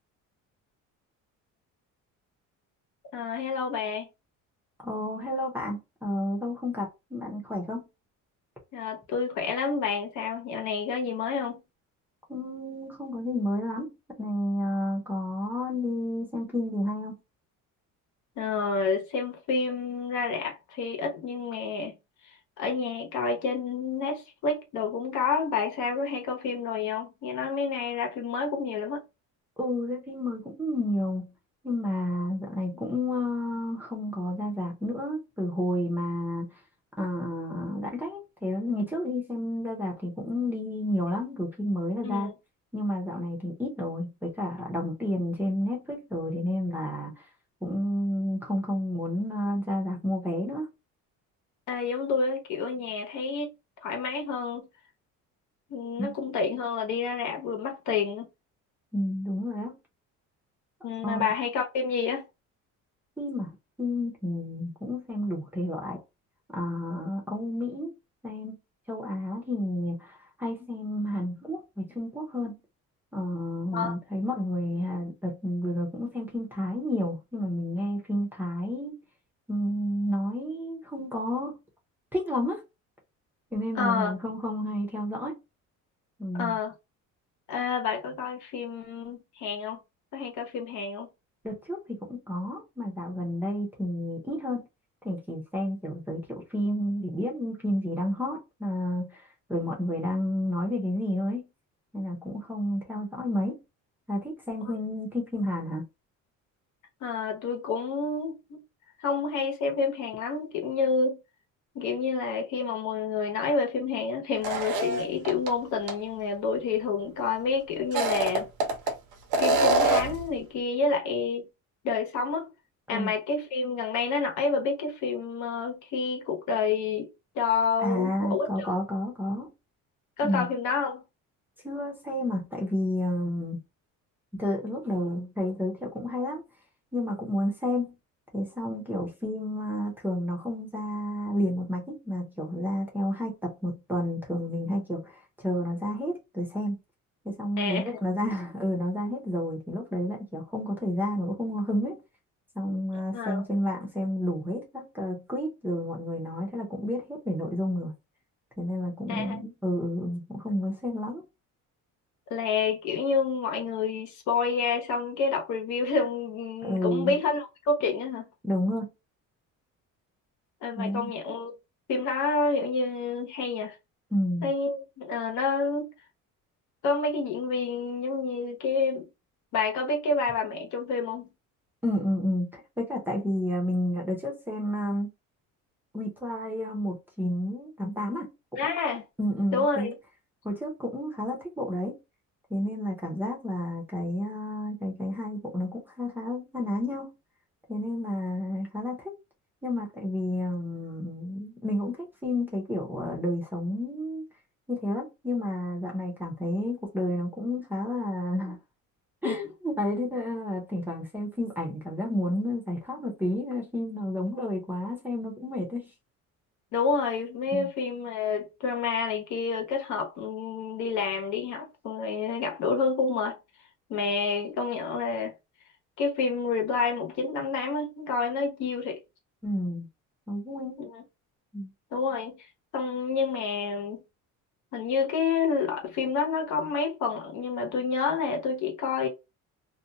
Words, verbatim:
À, hello bà. Ồ, hello bạn, ờ, lâu không gặp, bạn khỏe không? À, tôi khỏe lắm, bạn sao? Dạo này có gì mới không? Cũng không có gì mới lắm. Dạo này ờ, có đi xem phim gì hay không? Ờ, xem phim ra rạp thì ít nhưng mà ở nhà coi trên Netflix đồ cũng có. Bạn sao có hay coi phim rồi không? Nghe nói mấy nay ra phim mới cũng nhiều lắm á. Ừ, ra phim mới cũng nhiều, nhưng mà dạo này cũng ờ, không có ra rạp nữa. Từ hồi mà ờ, giãn cách ấy. Thế ngày trước đi xem ra rạp thì cũng đi nhiều lắm, từ phim mới là ra. Ừ. Nhưng mà dạo này thì ít rồi, với cả đóng tiền trên Netflix rồi, thế nên là cũng không không muốn ờ, ra rạp mua vé nữa. À, giống tôi á, kiểu ở nhà thấy thoải mái hơn, ừ, nó cũng tiện hơn là đi ra rạp vừa mắc tiền. Ừ, đúng rồi đó. Ừ, Ờ, mà bà hay coi phim gì á? phim mà phim thì cũng xem đủ thể loại. à, Âu Mỹ xem, châu Á thì hay xem Hàn Quốc và Trung Quốc hơn. Ờ, thấy mọi người à, đợt vừa rồi cũng xem phim Thái nhiều, nhưng mà mình nghe phim Thái ừm, nói không có thích lắm á, thế nên là Ờ. không không hay theo dõi. Ừ. Ờ. À, bạn có coi phim Hàn không? Có hay coi phim Hàn không? Đợt trước thì cũng có, mà dạo gần đây thì ít hơn. Thì chỉ xem kiểu giới thiệu phim để biết phim gì đang hot, à, rồi mọi người đang nói về cái gì thôi ấy. Nên là cũng không theo dõi mấy. À, thích xem phim, thích phim Hàn hả? À, tôi cũng không hay xem phim Hàn lắm, kiểu như kiểu như là khi mà mọi người nói về phim Hàn á, thì mọi người sẽ nghĩ kiểu ngôn tình, nhưng mà tôi thì thường coi mấy kiểu như là phim trinh thám này kia với lại đời sống á. À Ừ. mà cái phim gần đây nó nổi, và biết cái phim ờ, khi cuộc đời cho À, quả quýt có được, có có có. Ừ. có coi phim đó không? Chưa xem mà, tại vì um, giờ, lúc đầu thấy giới thiệu cũng hay lắm, nhưng mà cũng muốn xem. Thế xong kiểu phim à, thường nó không ra liền một mạch ý, mà kiểu ra theo hai tập một tuần, thường mình hay kiểu chờ nó ra hết rồi xem. Thế xong đến lúc À. nó ra ừ nó ra hết rồi thì lúc đấy lại kiểu không có thời gian, nó không có hứng ấy. Xong à, xem trên mạng xem đủ hết các ờ, clip rồi mọi người nói, thế là cũng biết hết về nội dung rồi, thế nên là cũng À, ừ, ừ, ừ, cũng không muốn xem lắm. là kiểu như mọi người spoil ra xong cái đọc review xong cũng Ừ, biết hết luôn cái cốt truyện đó hả? đúng rồi. À, Ừ. mà công nhận phim đó kiểu như hay nha. Ừ. Thấy ờ, nó có mấy cái diễn viên giống như cái, bà có biết cái vai bà mẹ trong phim không? Ừ, ừ, ừ. Với cả tại vì à, mình đợt trước xem um, Reply à, một chín tám tám à cũng À, ừ, ừ. đúng Thế rồi. hồi trước cũng khá là thích bộ đấy, thế nên là cảm giác là cái à, cái cái hai bộ nó cũng khá khá na ná nhau, thế nên là khá là thích. Nhưng mà tại vì um, mình cũng thích phim cái kiểu à, đời sống như thế lắm, nhưng mà dạo này cảm thấy cuộc đời nó cũng khá là đấy, thế nên là thỉnh thoảng xem phim ảnh cảm giác muốn giải thoát một tí, phim nào giống đời quá xem nó cũng mệt đấy. Đúng rồi, mấy Ừ. cái phim mà drama này kia kết hợp ừ, đi làm đi học rồi gặp đủ thứ cũng mệt. Mà công nhận là cái phim Reply một chín tám tám á, coi nó chill thiệt. Ừ. Nó vui. Ừ, Ừ. đúng rồi. Xong nhưng mà hình như cái loại phim đó nó có mấy phần, nhưng mà tôi nhớ là tôi chỉ coi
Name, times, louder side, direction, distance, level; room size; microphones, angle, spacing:
voice 1, 3.1-4.1 8.7-11.6 18.4-21.9 22.6-29.0 42.0-42.3 51.7-53.5 53.8-54.7 55.7-58.3 60.8-62.2 73.7-73.9 83.7-84.1 86.3-86.7 87.5-89.8 90.1-91.1 104.7-104.8 107.0-108.6 109.0-111.2 111.7-118.5 119.4-121.5 121.8-122.5 122.9-127.1 127.3-128.7 130.2-131.0 147.6-148.0 153.1-153.4 159.1-159.4 162.3-168.3 170.6-171.5 171.9-173.7 174.4-175.9 176.8-179.1 179.5-181.3 188.6-189.0 189.5-189.9 209.2-209.4 216.7-223.4 223.9-225.3 226.0-229.0 230.8-231.0 231.9-232.4 232.7-234.0 234.7-239.1, left 5 dB, 65° left, 1.0 m, -29 dB
voice 2, 4.8-7.9 12.3-13.9 14.2-17.2 29.6-31.3 31.6-36.5 37.0-42.3 42.7-47.1 47.6-50.7 56.0-56.1 58.9-59.7 61.0-61.3 63.2-63.5 63.8-66.0 66.5-67.9 68.2-68.6 68.9-72.6 73.1-79.0 79.5-81.5 82.1-82.6 83.5-85.4 86.2-86.6 91.4-94.7 95.0-99.2 99.5-101.4 101.9-103.6 104.1-105.8 122.9-123.1 127.8-129.5 130.2-130.5 131.6-133.6 134.3-136.4 136.9-137.9 138.3-146.8 147.2-152.0 152.6-157.9 158.6-161.2 166.6-167.2 168.4-168.9 170.8-171.1 174.1-174.5 181.8-185.1 185.9-188.8 189.2-189.9 190.4-192.0 192.5-197.1 197.7-199.1 199.6-204.2 204.7-208.6 209.2-215.9 217.5-217.7 229.4-229.9 230.3-230.8 231.5-231.7, left 1 dB, 5° right, 0.6 m, -31 dB
sound 1, 114.4-115.5 115.9-116.0 117.8-118.9 119.3-120.2, right 2 dB, 70° right, 0.7 m, -24 dB
2.5 x 2.2 x 2.7 m
cardioid pair, 160°, 32 cm